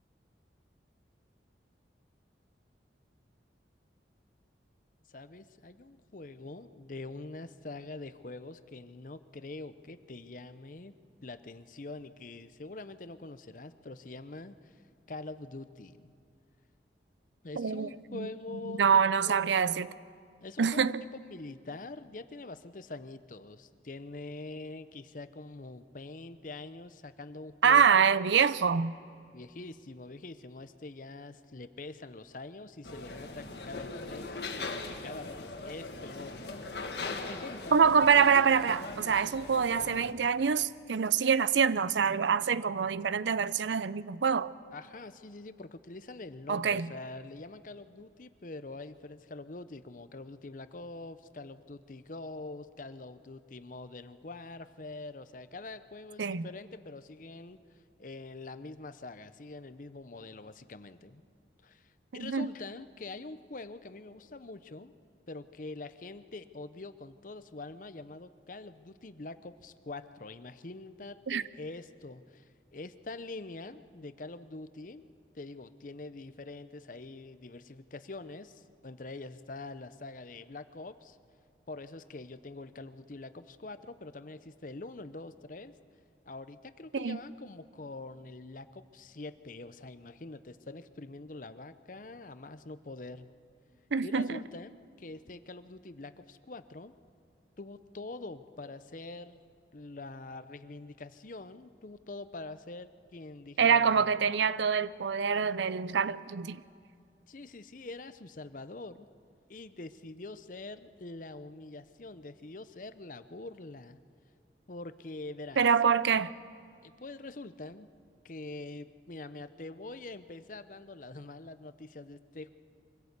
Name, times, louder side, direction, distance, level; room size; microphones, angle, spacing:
voice 1, 5.1-10.9 11.2-14.8 15.1-16.1 17.4-18.8 19.3-19.5 20.4-20.9 21.2-27.8 29.3-36.7 37.0-37.9 44.7-57.6 58.0-61.2 61.6-64.9 65.3-75.0 75.3-81.2 81.7-85.7 86.2-93.3 94.0-97.0 97.6-99.4 99.7-104.1 107.3-109.1 109.5-114.0 114.7-115.7 116.8-117.9 118.2-122.5, left 2 dB, 45° left, 0.7 m, -45 dB
voice 2, 17.6-18.3 18.7-19.9 20.6-21.0 27.6-28.9 37.7-44.5 46.5-46.9 56.2-56.5 62.1-62.5 71.3-71.4 86.9-87.2 93.9-94.4 103.6-106.6 115.6-116.3, right 6 dB, 85° right, 0.6 m, -26 dB
sound 1, 32.8-40.1, left 3 dB, 65° left, 2.0 m, -40 dB
24.0 x 16.0 x 8.2 m
head